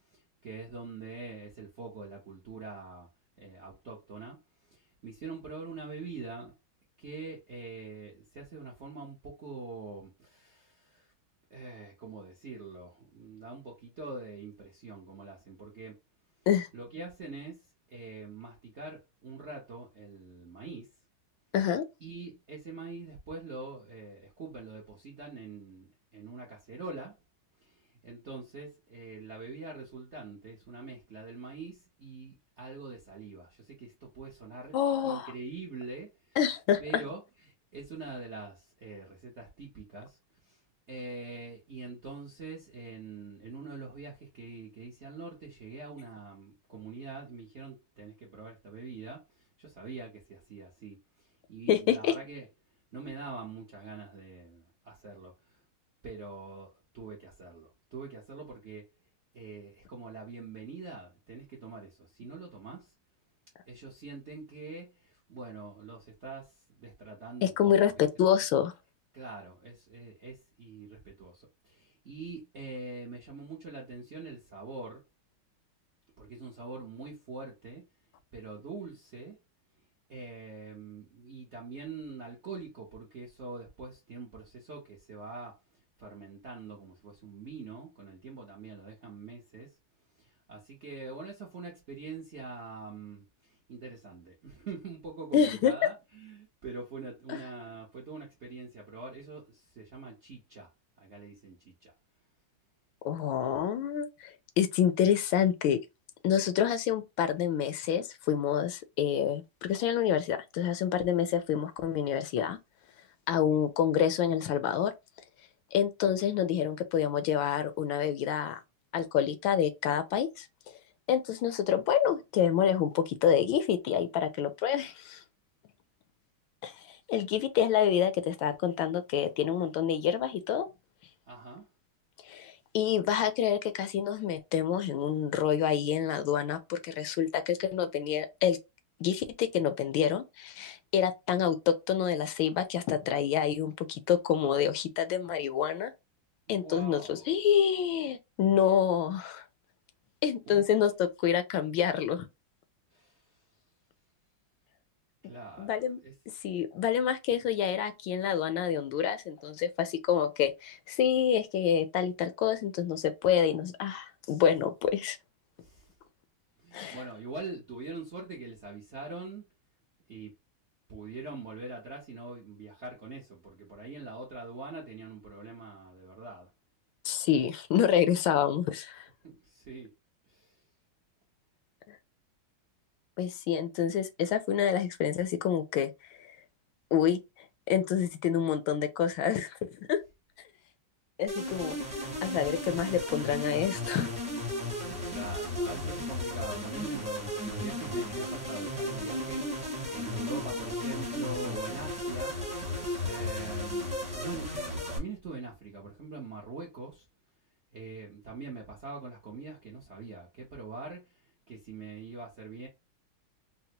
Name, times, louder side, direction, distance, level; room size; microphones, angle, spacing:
voice 1, 0.1-3.1 3.4-4.4 4.6-6.5 7.0-11.1 11.5-16.0 16.7-20.9 22.0-27.2 27.6-34.8 35.0-36.4 36.8-40.2 40.4-40.6 40.9-52.5 52.9-55.6 56.0-58.8 59.3-62.9 63.7-67.9 69.1-75.0 76.2-77.9 78.3-79.4 80.1-85.6 86.0-89.7 90.2-100.7 101.0-101.9 131.3-131.7 146.5-147.3 150.5-150.6 152.9-153.3 155.2-155.7 156.0-156.1 165.6-165.9 166.6-169.4 170.1-170.3 170.9-176.5 179.2-179.9 180.3-180.6 195.1-199.5 199.9-207.1 207.7-212.7, right 3 dB, 60° right, 0.7 m, -44 dB
voice 2, 21.5-21.8 34.7-35.3 36.4-37.0 51.7-52.1 67.4-68.7 95.3-95.7 97.3-97.4 103.0-105.8 106.2-112.6 113.3-114.9 115.7-118.6 118.9-120.5 121.1-125.2 126.6-130.7 132.2-138.6 139.0-145.9 146.5-149.4 150.2-152.3 155.6-156.0 156.4-165.2 166.7-167.0 177.0-179.0 181.9-182.0 183.2-185.9 186.2-186.3 186.9-187.2 187.7-190.0 191.2-194.1, left 9 dB, 80° left, 1.3 m, -27 dB
sound 1, 191.3-205.0, left 1 dB, 10° right, 0.3 m, -35 dB
4.1 x 2.1 x 2.8 m
omnidirectional pair, 2.2 m